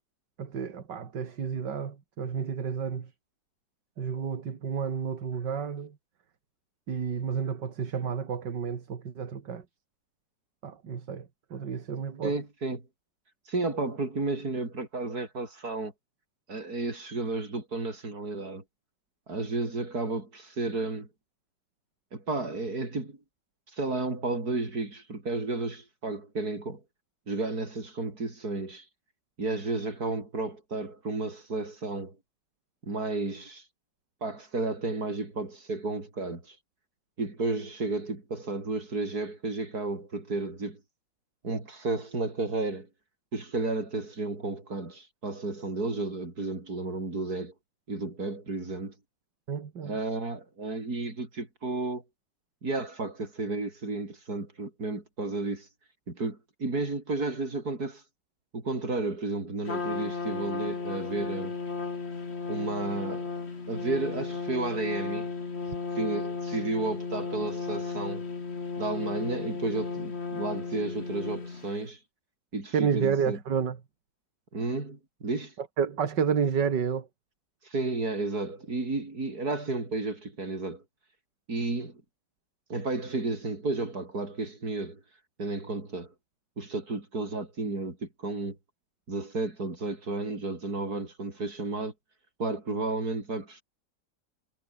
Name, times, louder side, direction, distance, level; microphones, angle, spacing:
voice 1, 0.4-3.1 4.0-6.0 6.9-9.7 10.6-12.4 49.5-50.0 65.7-65.8 72.7-73.8 75.6-77.1, right 7 dB, 75° right, 2.6 m, -30 dB
voice 2, 12.2-12.8 13.5-15.9 16.5-18.6 19.3-21.1 22.1-23.2 23.7-26.8 27.3-28.9 29.4-32.2 32.9-33.6 34.2-36.6 37.2-40.8 41.4-42.9 43.3-47.5 47.9-48.9 49.8-52.0 52.6-55.7 56.1-58.0 58.5-61.6 62.5-63.3 63.7-65.3 65.9-68.3 68.8-72.0 72.5-73.4 74.5-75.5 77.6-80.8 81.5-82.0 82.7-85.0 85.4-86.1 86.6-88.6 89.1-91.9 92.4-93.6, right 3 dB, 55° right, 5.5 m, -32 dB
Trumpet, 59.6-71.8, left 4 dB, 35° left, 2.1 m, -34 dB
omnidirectional pair, 1.9 m